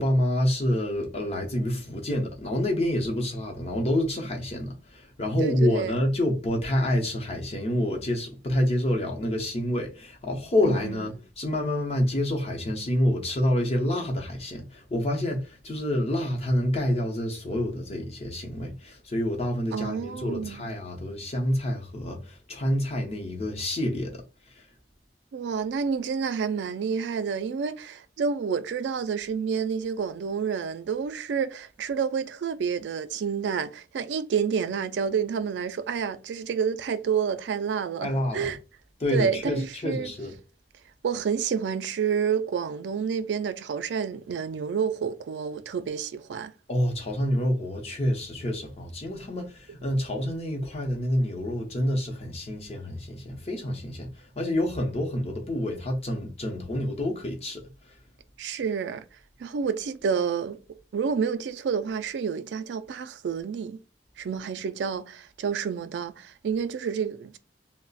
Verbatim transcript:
爸妈是呃来自于福建的，然后那边也是不吃辣的，然后都是吃海鲜的。然后对对，我呢就不太爱吃海鲜，因为我接受不太接受了那个腥味。然后后来呢嗯，是慢慢慢慢接受海鲜，是因为我吃到了一些辣的海鲜，我发现就是辣它能盖掉这所有的这一些腥味，所以我大部分在家里面做的哦，菜啊都是湘菜和川菜那一个系列的。哇，那你真的还蛮厉害的，因为就我知道的，身边那些广东人都是吃的会特别的清淡，像一点点辣椒对于他们来说，哎呀，这是这个都太多了，太辣了。太辣了，对的，对，但确实确实是是。我很喜欢吃广东那边的潮汕呃牛肉火锅，我特别喜欢。哦，潮汕牛肉火锅确实确实很好吃，因为他们嗯潮汕那一块的那个牛肉真的是很新鲜，很新鲜，非常新鲜，而且有很多很多的部位，它整整头牛都可以吃。是，然后我记得，如果没有记错的话，是有一家叫巴合利，什么还是叫叫什么的，应该就是这个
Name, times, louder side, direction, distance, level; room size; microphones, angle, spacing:
voice 1, 0.0-24.2 24.6-24.7 38.0-38.5 39.0-40.3 46.7-58.0, left 1 dB, 35° left, 0.7 m, -28 dB
voice 2, 5.4-5.9 10.6-11.0 19.7-20.6 25.3-38.6 39.1-40.1 41.0-46.5 58.4-59.0 59.4-60.6 60.9-63.8 64.2-67.4, right 6 dB, 80° right, 0.3 m, -29 dB
2.3 x 2.1 x 3.9 m
head